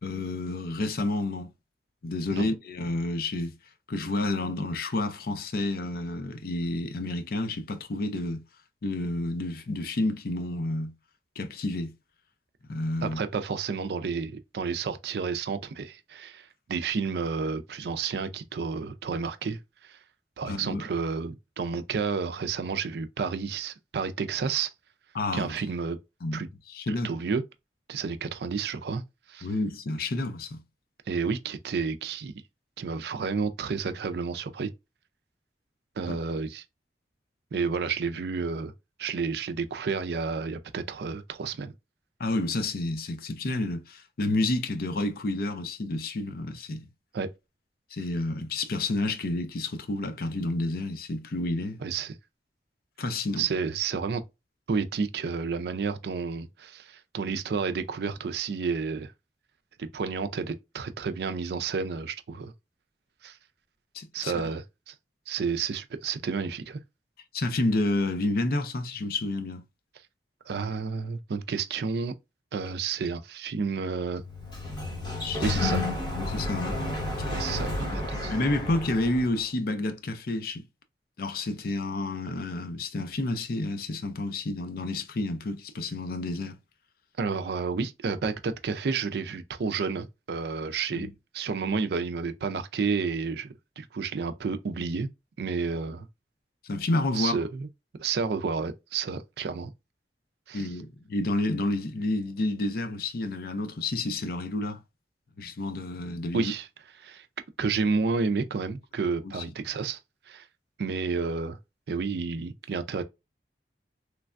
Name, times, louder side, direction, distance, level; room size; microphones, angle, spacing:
voice 1, 0.0-1.5 2.0-3.6 3.9-8.4 8.8-10.9 11.4-11.9 12.7-13.2 20.5-20.8 25.1-25.5 26.2-27.2 29.4-30.6 36.1-36.2 42.2-46.9 47.9-51.8 53.0-53.5 63.9-64.5 67.3-69.6 75.2-75.6 76.2-76.8 77.5-77.6 77.9-80.6 81.2-86.6 90.9-91.1 96.6-97.4 100.5-104.8 105.4-106.5 109.2-109.4, left 2 dB, 55° left, 0.5 m, -30 dB
voice 2, 13.0-20.0 20.4-24.7 25.3-26.0 26.3-26.5 27.0-27.4 27.9-29.0 29.3-29.5 31.1-32.3 32.8-34.7 36.0-36.6 37.5-38.7 39.0-41.7 47.1-47.3 51.8-52.1 53.4-54.2 54.7-59.1 59.8-62.5 63.2-63.4 64.1-64.9 65.3-66.8 70.5-72.1 72.5-74.2 75.4-75.8 77.3-78.3 87.2-91.1 91.3-95.1 95.4-96.1 97.1-97.7 98.0-99.7 100.5-100.7 106.3-106.7 107.0-107.3 107.6-110.0 110.3-110.5 110.8-111.6 111.9-113.0, right 5 dB, 60° right, 0.4 m, -31 dB
Sliding door, 74.2-79.4, left 2 dB, 25° left, 1.1 m, -31 dB
3.2 x 2.2 x 2.4 m
head